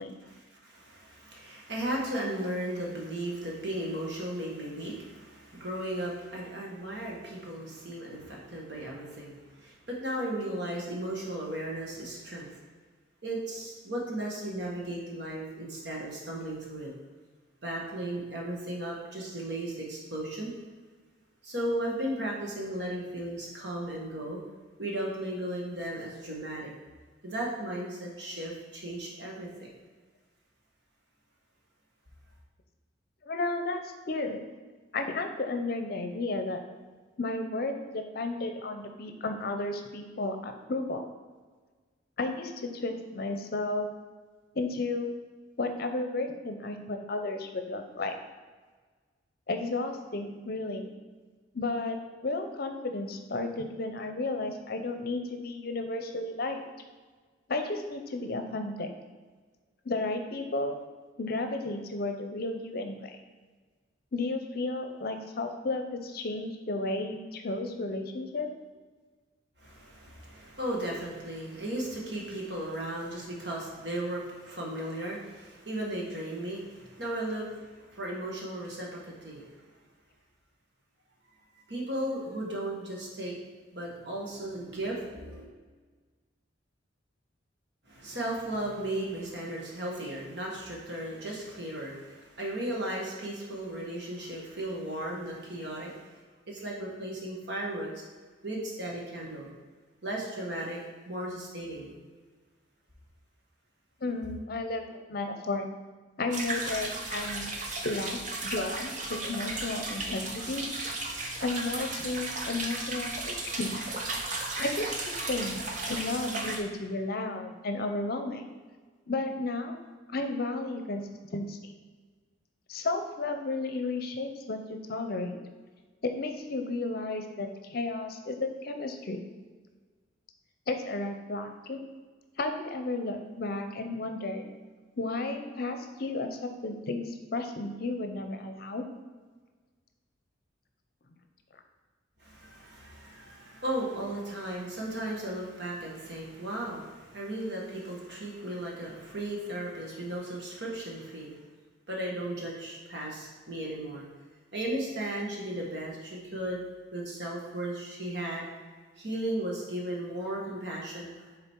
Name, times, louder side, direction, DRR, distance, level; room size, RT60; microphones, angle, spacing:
voice 1, 0.2-12.6 13.2-16.9 17.6-20.5 21.4-24.4 24.8-26.7 27.2-29.7 69.6-79.4 81.7-83.3 83.7-85.5 87.9-96.2 96.5-98.0 98.4-99.5 100.0-100.8 101.0-101.9 142.2-151.3 151.9-154.0 154.5-156.6 156.9-158.4 159.0-161.1, right 1 dB, 60° right, -2 dB, 1.6 m, -35 dB
voice 2, 33.3-34.5 34.9-36.6 37.2-41.0 42.2-43.9 44.5-45.1 45.6-48.1 49.5-50.9 51.5-56.6 57.5-58.9 59.8-60.8 61.2-63.2 64.1-68.5 104.0-105.7 106.2-107.5 107.8-110.7 111.4-113.9 114.6-114.9 115.3-115.6 115.9-118.4 119.1-119.8 120.1-121.7 122.7-125.4 126.0-129.2 130.7-131.8 132.4-134.5 135.0-138.8, left 2 dB, 50° left, 6 dB, 0.6 m, -33 dB
sound 1, 106.3-116.6, right 2 dB, 40° right, 0.8 m, -35 dB
6.8 x 4.0 x 4.5 m, 1.4 s
head